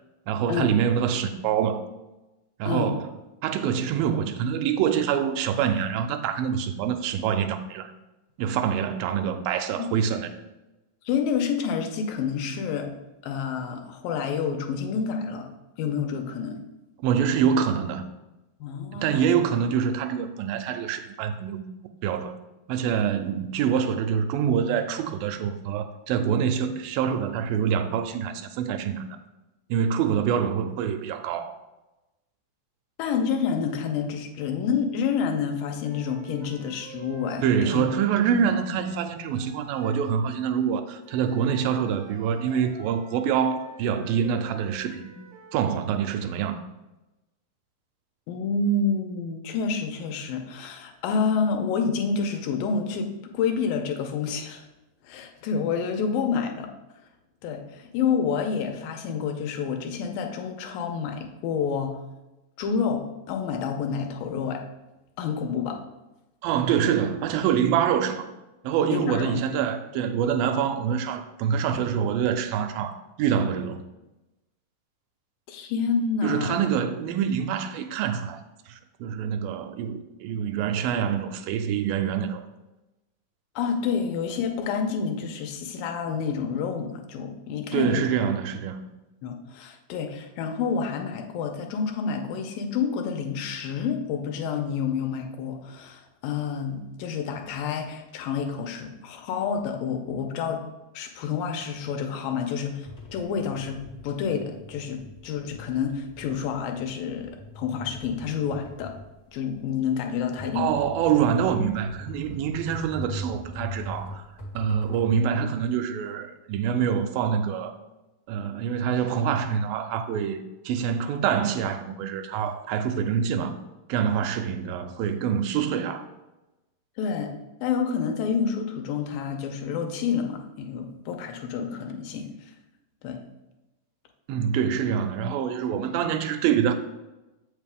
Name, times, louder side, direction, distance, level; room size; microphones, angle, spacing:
voice 1, 0.3-1.9 2.6-3.1 3.4-7.9 8.4-10.3 17.0-18.1 18.9-21.6 22.0-22.3 22.7-29.1 29.7-31.6 37.4-45.1 45.5-46.6 66.4-68.3 68.6-73.8 76.2-78.4 78.7-82.4 87.7-88.8 110.5-114.2 114.5-117.8 118.3-123.6 123.9-126.0 134.3-136.7, right 8 dB, 85° right, 2.3 m, -25 dB
voice 2, 11.1-12.9 13.2-15.5 15.8-16.6 18.6-19.3 33.0-37.9 48.3-54.7 55.0-56.7 57.4-62.0 62.6-64.6 65.2-65.8 68.9-69.4 75.5-76.6 83.6-88.0 89.2-100.6 100.9-108.9 109.3-110.7 127.0-127.3 127.6-132.3 133.0-133.2, left 6 dB, 90° left, 2.4 m, -28 dB
sound 1, 35.8-40.1 41.0-45.7, right 4 dB, 65° right, 1.0 m, -48 dB
sound 2, 102.8-115.2, equal, 75° left, 0.6 m, -41 dB
7.4 x 5.4 x 3.5 m
omnidirectional pair, 4.0 m